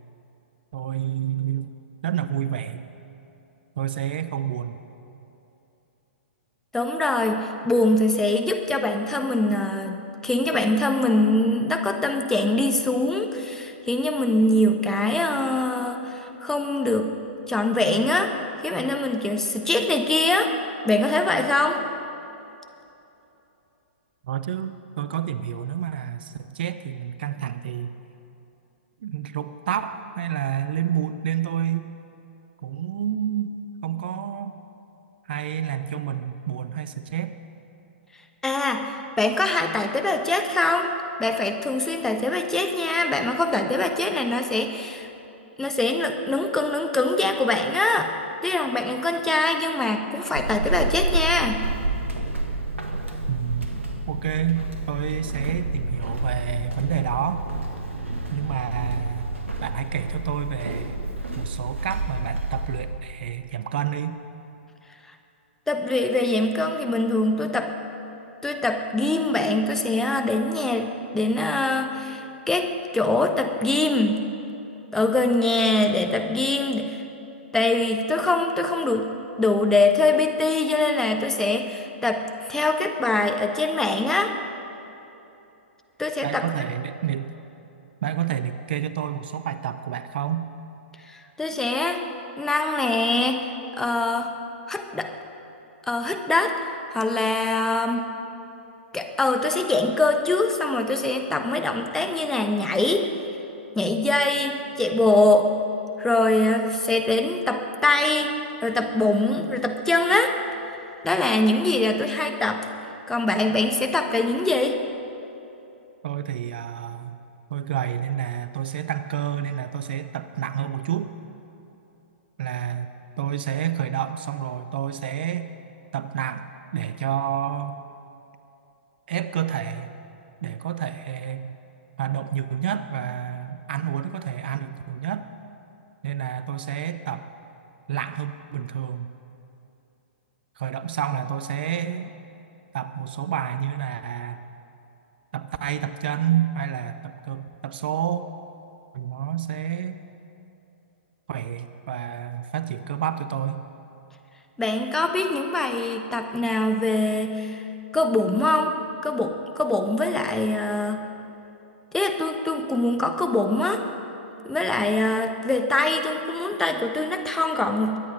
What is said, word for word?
Tôi rất là vui vẻ, tôi sẽ không buồn. Đúng rồi, buồn thì sẽ giúp cho bản thân mình ờ, khiến cho bản thân mình nó có tâm trạng đi xuống, khiến cho mình nhiều cái ờ, không được trọn vẹn á, khiến bản thân mình kiểu stress này kia á. Bạn có thấy vậy không? Có chứ, tôi có tìm hiểu nếu mà stress thì mình căng thẳng thì rụng tóc hay là lên bụt, nên tôi cũng không có hay làm cho mình buồn hay stress. À, bạn có hay tải tế bào chết không? Bạn phải thường xuyên tải tế bào chết nha. Bạn mà không tải tế bào chết này nó sẽ nó sẽ nứng cứng nứng cứng da của bạn á. Tuy rằng bạn là con trai nhưng mà cũng phải tải tế bào chết nha. Ừ, ok, tôi sẽ tìm hiểu về vấn đề đó, nhưng mà bạn hãy kể cho tôi về một số cách mà bạn tập luyện để giảm cân đi. Tập luyện về giảm cân thì bình thường tôi tập tôi tập gym bạn, tôi sẽ ờ, đến nhà đến ờ, các chỗ tập gym ở gần nhà để tập gym. Tại vì tôi không tôi không đủ đủ để thuê pê tê cho nên là tôi sẽ tập theo các bài ở trên mạng á. Tôi sẽ Bạn tập có thể liệt, liệt, bạn có thể liệt kê cho tôi một số bài tập của bạn không? tôi sẽ nâng nè, ờ, hít đất, ờ, hít đất, hoặc là ờ tôi sẽ giãn cơ trước, xong rồi tôi sẽ tập mấy động tác như là nhảy nhảy dây, chạy bộ, rồi ờ, sẽ đến tập tay, rồi tập bụng, rồi tập chân á. Đó là những gì là tôi hay tập. Còn bạn bạn sẽ tập về những gì? Tôi thì ờ, tôi gầy nên là tôi sẽ tăng cơ, nên là tôi sẽ tập nặng hơn một chút, là tôi sẽ khởi động xong rồi tôi sẽ tập nặng để cho ép cơ thể, để có thể hoạt động nhiều nhất và ăn uống có thể ăn được nhiều nhất, nên là tôi sẽ tập nặng hơn bình thường. Khởi động xong là tôi sẽ tập một số bài như là tập tay, tập chân, hay là tập cơ, tập số, nó sẽ khỏe và phát triển cơ bắp cho tôi. Bạn có biết những bài tập nào về cơ bụng không? Cơ bụng, cơ bụng với lại ờ, thế là tôi tôi cũng muốn có cơ bụng á. Với lại ờ, về tay tôi cũng muốn tay của tôi nó thon gọn một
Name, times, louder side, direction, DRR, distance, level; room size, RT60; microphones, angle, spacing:
voice 1, 0.7-1.7 2.0-2.8 3.8-4.8 24.3-27.9 29.0-32.0 32.6-34.6 35.3-37.4 53.3-53.7 54.1-57.5 58.3-59.3 59.6-61.0 61.4-64.2 86.2-87.3 88.0-90.4 116.0-117.2 117.5-121.1 122.4-125.5 125.9-126.4 126.7-127.8 129.1-129.9 130.4-131.6 132.0-135.3 136.0-137.3 137.9-139.1 140.6-142.1 142.7-144.4 145.3-148.3 148.9-150.0 151.3-153.6, right 10 dB, 55° right, 12 dB, 0.6 m, -29 dB
voice 2, 6.7-17.1 17.5-18.3 18.6-20.5 20.8-21.8 38.4-40.9 41.2-45.1 45.6-48.1 48.4-51.7 65.7-67.7 68.4-74.2 74.9-77.0 77.5-79.1 79.4-84.3 86.0-86.4 91.1-92.0 92.4-93.5 93.8-94.3 94.7-95.1 95.9-98.1 98.9-103.1 103.7-105.5 106.0-110.4 111.0-112.6 113.1-114.8 154.6-157.6 157.9-158.7 159.0-161.1 161.9-163.8 164.4-168.0, left 2 dB, 5° left, 5 dB, 1.0 m, -23 dB
Walk footsteps / Squeak, 50.4-63.0, right 2 dB, 85° right, 1.5 m, -29 dB
22.5 x 9.4 x 5.2 m, 2.9 s
figure-of-eight pair, 115°, 7 cm